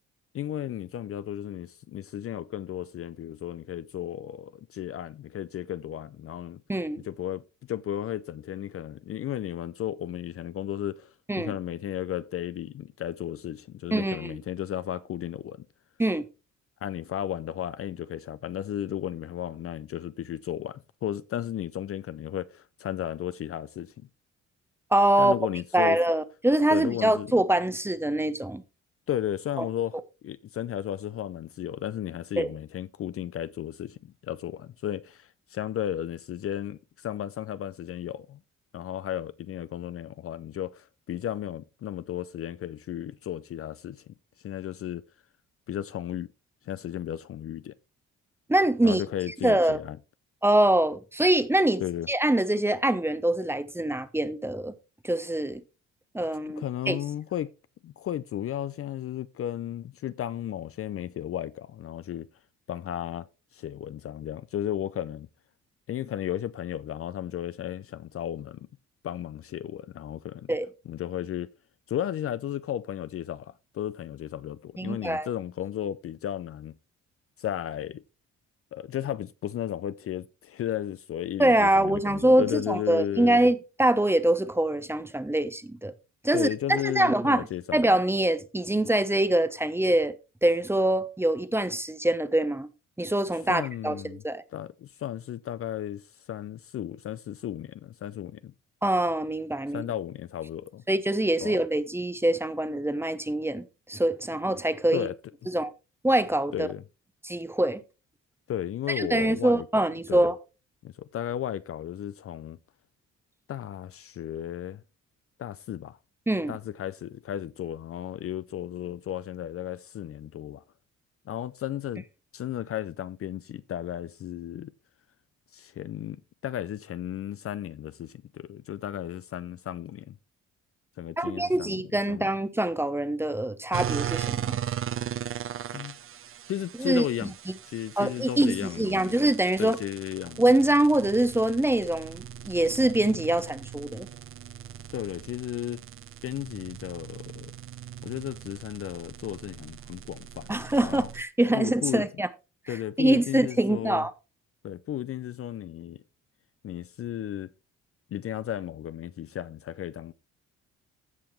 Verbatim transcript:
因为你赚比较多，就是你时你时间有更多的时间，比如说你可以做接案，你可以接更多案，然后你嗯就不会就不会整天你可能因因为你们做我们以前的工作是，你可能嗯每天有一个 daily 你该做的事情，就是你可能每嗯天就是要发固定的文，嗯啊你发完的话，哎你就可以下班，但是如果你没发完，那你就是必须做完，或者是但是你中间可能也会掺杂很多其他的事情，但哦，如果你我明白做了，就是它对，是比如果你是较坐班式的那种对对，虽然我说工作。也整体来说还是会蛮自由，但是你还是有对，每天固定该做的事情要做完，所以相对的你时间上班上下班时间有，然后还有一定的工作内容的话，你就比较没有那么多时间可以去做其他事情。现在就是比较充裕，现在时间比较充裕一点，那然后就可以你接自己接的案。哦，所以那你对对，接案的这些案源都是来自哪边的？就是嗯可，case 能会会主要现在就是跟去当某些媒体的外稿，然后去帮他写文章，这样就是我可能因为可能有一些朋友，然后他们就会想想找我们帮忙写文，然后可能对，我们就会去，主要其实还都是靠朋友介绍啦，都是朋友介绍比较多，因为你这明白。种工作比较难在呃，就它不不是那种会贴贴在所谓一零四上对啊，我面的工作，想说这对对对对种的应该对对对。大多也都是口耳相传类型的，真是。对，就但是这样的是朋友话，代介绍。表你也已经在这一个产业，等于说有一段时间了，对吗？你说从大学到现算在，大算是大概三四五三四四五年了，三四五年，嗯，明白明白。三到五年差不多了，所以就是也是有对吧？累积一些相关的人脉经验，所以然后才可以对对这种外搞的对机会。对，因为那就等于我外说，嗯，你对对说，没错，大概外稿就是从大学大四吧，大嗯四开始开始做，然后一路做做做到现在大概四年多吧，然后真正真的开始当编辑大概是前大概也是前三年的事情，对，就大概也是三三五年，整个经验是当编三五年三五年。辑跟当撰稿人的差别是什么？其实就是其实都一样，你其实其实都呃意意是一样的，思是一样，就是等于对，说其实是一样的。文章或者是说内容也是编辑要产出的。对对，其实编辑的，我觉得这职称的做的事情很很广泛，原来是不不，这样，对对，第一次不一定是说，听到。对，不一定是说你你是一定要在某个媒体下你才可以当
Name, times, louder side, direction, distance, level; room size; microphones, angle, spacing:
voice 1, 0.3-6.6 7.0-15.7 16.8-24.1 25.2-26.0 26.7-27.3 29.1-30.0 30.2-38.4 38.7-44.1 44.4-45.0 45.7-46.3 46.7-47.7 48.8-50.0 51.8-52.1 56.4-57.5 57.8-62.3 62.7-63.3 63.5-65.3 65.9-68.7 69.0-70.6 70.9-71.5 71.9-76.7 77.4-78.0 78.7-83.5 86.3-87.8 93.5-94.2 94.5-98.5 99.7-100.8 101.4-101.6 104.9-105.1 106.5-106.8 108.5-109.7 110.1-110.3 110.8-112.6 113.5-114.8 115.4-116.0 116.5-120.6 121.3-122.0 122.3-124.7 125.5-130.1 131.0-131.8 132.1-132.3 135.7-136.0 136.5-137.3 137.7-139.2 139.6-140.4 144.9-145.8 146.2-147.5 148.0-150.5 150.8-151.1 151.5-152.1 152.7-154.1 154.6-156.0 156.6-157.5 158.1-160.1, left 11 dB, 50° left, 0.5 m, -34 dB
voice 2, 6.7-7.0 11.3-11.5 13.9-14.4 16.0-16.2 24.9-25.3 25.7-28.6 32.4-32.5 48.5-49.0 49.4-49.8 50.4-51.8 52.1-54.8 55.0-55.6 56.1-57.0 70.5-70.7 74.8-75.3 81.4-85.9 86.2-87.4 87.7-90.1 90.4-92.7 93.0-94.4 98.8-99.9 100.9-105.1 105.5-105.7 106.0-106.7 107.2-107.8 108.9-110.4 116.3-116.5 131.2-134.6 136.8-137.0 138.0-139.8 140.4-144.1 150.5-152.3 153.0-154.1, right 1 dB, 10° right, 0.8 m, -24 dB
sound 1, 133.7-151.2, right 10 dB, 45° right, 0.6 m, -38 dB
15.5 x 5.7 x 3.1 m
cardioid pair, 90°, 30 cm